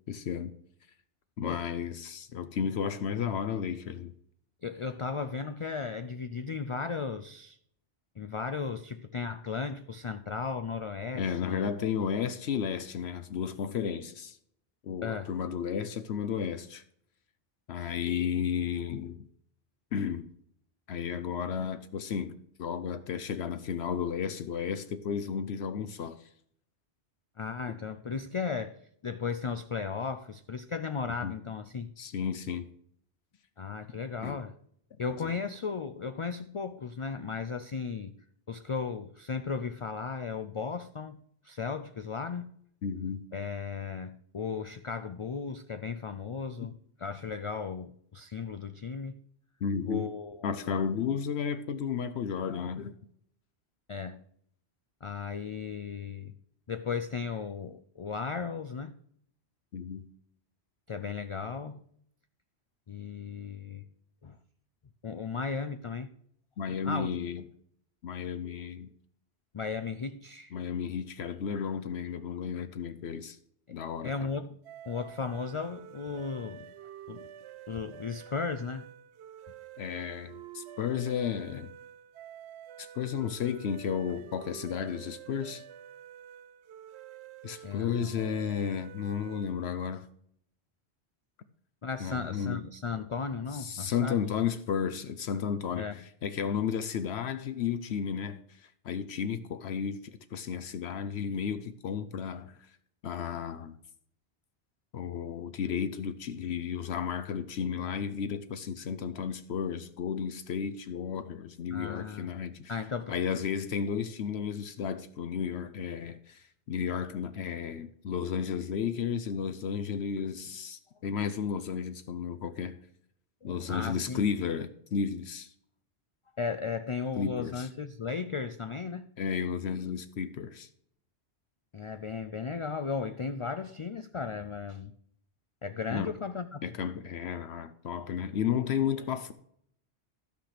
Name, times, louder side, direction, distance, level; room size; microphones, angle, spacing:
voice 1, 0.1-0.5 1.4-4.1 11.1-14.4 14.8-16.8 17.7-19.2 19.9-20.3 20.9-26.3 31.2-31.3 32.0-32.7 34.2-34.4 35.2-35.4 42.8-43.2 49.6-50.1 50.4-52.9 59.7-60.1 66.6-67.4 68.0-68.9 70.5-73.4 73.7-74.1 79.8-81.7 82.8-85.6 87.4-90.1 92.0-92.7 93.5-102.7 103.0-103.8 104.9-112.7 113.1-122.8 123.4-125.5 127.2-127.7 129.2-130.7 135.9-136.1 136.6-139.3, left 7 dB, 75° left, 0.9 m, -33 dB
voice 2, 4.6-7.6 8.2-11.7 15.0-15.3 17.8-17.9 27.4-31.9 33.6-34.5 35.0-38.1 38.5-42.5 43.3-46.7 47.0-49.2 49.9-50.8 53.9-54.2 55.0-56.3 56.7-59.0 60.9-61.8 62.9-63.8 64.2-64.4 65.0-66.1 66.8-67.1 69.5-70.5 73.7-73.8 74.0-74.6 74.9-76.7 77.1-77.3 77.7-78.9 87.6-88.2 91.8-94.2 95.7-96.0 111.7-112.4 112.7-113.2 123.4-124.2 126.4-129.1 131.7-134.9 135.6-136.7, left 5 dB, 55° left, 0.3 m, -36 dB
sound 1, 74.6-89.7, right 10 dB, 80° right, 0.9 m, -48 dB
12.0 x 5.8 x 6.6 m
omnidirectional pair, 1.1 m